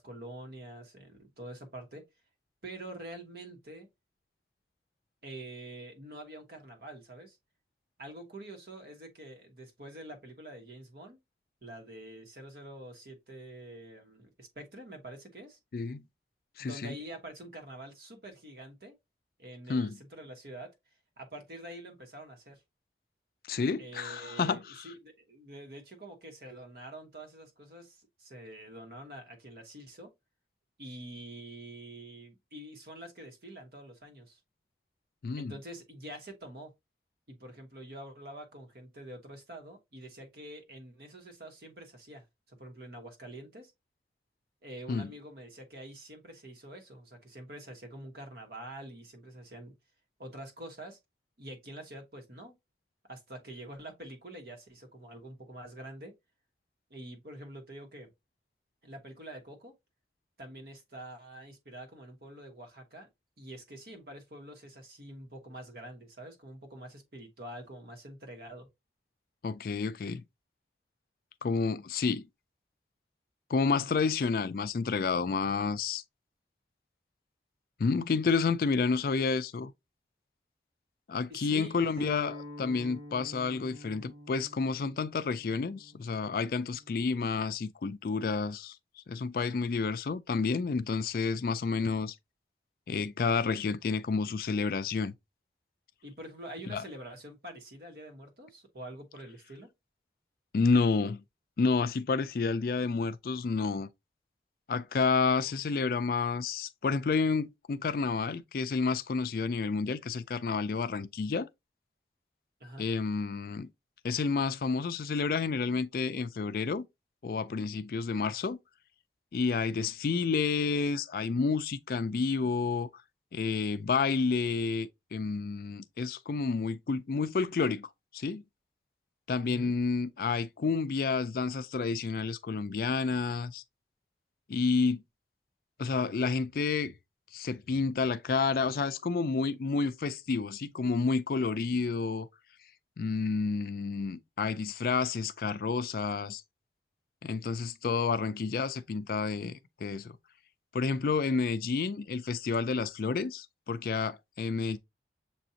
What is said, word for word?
colonias, en toda esa parte, pero realmente eh, no había un carnaval, ¿sabes? Algo curioso es de que después de la película de James Bond, la de cero cero siete mm, Spectre, me parece que es, Sí, sí, donde sí. ahí aparece un carnaval súper gigante en el Mm. centro de la ciudad, a partir de ahí lo empezaron a hacer. ¿Sí? Eh, sí, de, de- de hecho como que se donaron todas esas cosas, se donaron a, a quien las hizo y, y son las que desfilan todos los años. Mm. Entonces ya se tomó. Y por ejemplo, yo hablaba con gente de otro estado y decía que en esos estados siempre se hacía. O sea, por ejemplo, en Aguascalientes, eh, un Mm. amigo me decía que ahí siempre se hizo eso. O sea, que siempre se hacía como un carnaval y siempre se hacían otras cosas. Y aquí en la ciudad, pues no. Hasta que llegó la película y ya se hizo como algo un poco más grande. Y por ejemplo, te digo que la película de Coco también está inspirada como en un pueblo de Oaxaca. Y es que sí, en varios pueblos es así un poco más grande, ¿sabes? Como un poco más espiritual, como más entregado. Ok, ok. Como, sí, como más tradicional, más entregado, más... Mm, qué interesante, mira, no sabía eso. Aquí en Sí, Colombia también pasa algo diferente, pues como son tantas regiones, o sea, hay tantos climas y culturas, es un país muy diverso también, entonces más o menos eh, cada región tiene como su celebración. y por ejemplo, ¿hay una La- celebración parecida al Día de Muertos o algo por el estilo? No, no, así parecida al Día de Muertos, no. Acá se celebra más, por ejemplo, hay un, un carnaval que es el más conocido a nivel mundial, que es el Carnaval de Barranquilla. Ajá. Em, es el más famoso, se celebra generalmente en febrero o a principios de marzo y hay desfiles, hay música en vivo, eh, baile, em, es como muy, cul- muy folclórico, ¿sí? Ujú. También hay cumbias, danzas tradicionales colombianas y, o sea, la gente se pinta la cara, o sea, es como muy, muy festivo, ¿sí? Como muy colorido. Mm, hay disfraces, carrozas, entonces todo Barranquilla se pinta de, de eso. Por ejemplo, en Medellín, el Festival de las Flores, porque a- en Medellín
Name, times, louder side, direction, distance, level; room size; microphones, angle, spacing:
voice 1, 0.0-2.0 2.6-3.9 5.2-7.4 8.0-11.2 11.6-15.6 16.6-18.9 19.4-20.7 21.2-22.6 23.8-30.1 30.8-34.4 35.4-36.7 37.3-43.7 44.6-49.7 50.2-51.0 51.4-52.5 53.1-56.1 56.9-58.1 58.8-59.7 60.4-63.1 63.4-68.7 81.3-81.9 96.0-99.7 112.6-112.9 129.4-129.7, right 1 dB, 60° right, 1.3 m, -46 dB
voice 2, 15.7-16.0 16.6-16.9 19.7-20.0 23.5-24.8 35.2-35.5 44.9-45.1 69.4-70.2 71.4-72.3 73.5-76.0 77.8-79.7 81.1-88.8 89.1-92.2 92.9-95.1 96.7-96.8 100.5-101.2 101.6-103.9 104.7-111.5 112.8-113.7 114.0-116.9 117.2-118.6 119.3-122.9 123.3-128.4 129.3-133.6 134.5-135.0 135.8-136.9 137.3-142.3 143.0-146.4 147.2-150.2 150.7-154.8, left 4 dB, 55° left, 0.3 m, -30 dB
Acoustic guitar, 82.0-87.2, left 1 dB, 85° right, 1.5 m, -48 dB
7.0 x 2.5 x 2.7 m
head